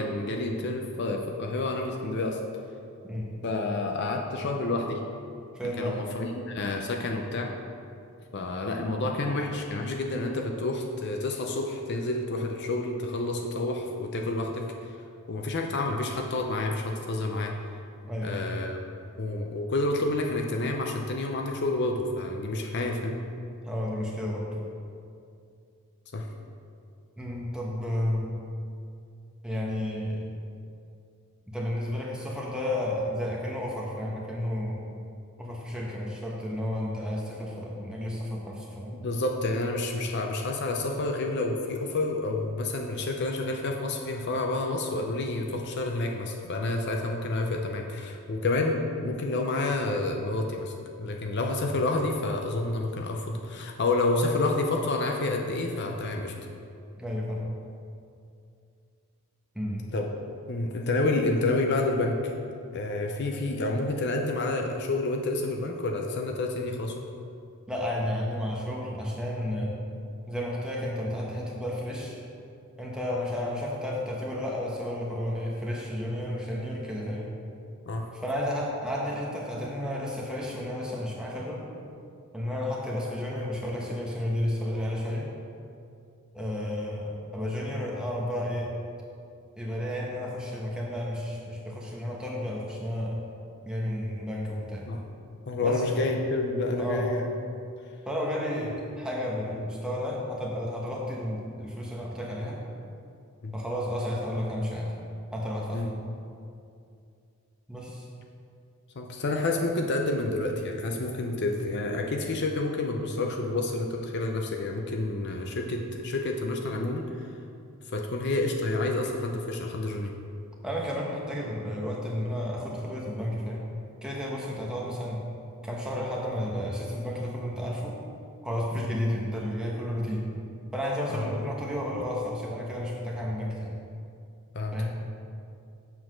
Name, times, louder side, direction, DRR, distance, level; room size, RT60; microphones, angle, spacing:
voice 1, 0.0-2.4 3.4-5.0 5.8-7.5 8.3-14.6 15.3-17.5 18.2-18.8 19.2-23.2 26.1-26.2 39.0-56.3 59.9-60.1 60.5-62.3 62.7-66.9 77.9-78.1 94.9-95.0 95.5-97.3 103.4-103.6 105.7-105.9 109.0-117.3 117.9-120.1 128.7-128.9 131.1-131.3 134.5-134.8, left 2 dB, 50° left, 2 dB, 0.5 m, -29 dB
voice 2, 5.5-6.0 18.0-18.5 23.6-24.5 27.2-28.4 29.4-30.2 31.5-34.9 35.4-39.0 57.0-57.5 59.5-59.9 67.7-69.7 70.3-72.2 72.8-77.3 78.1-81.6 82.3-85.3 86.3-88.7 89.6-93.2 93.6-94.9 95.6-96.0 96.8-97.1 98.0-102.6 103.5-105.0 105.3-106.0 107.7-108.1 120.6-123.6 124.0-125.2 125.6-128.0 128.4-130.3 130.7-133.8 134.7-134.9, left 1 dB, 5° right, -3 dB, 1.0 m, -32 dB
7.2 x 4.0 x 6.3 m, 2.5 s
head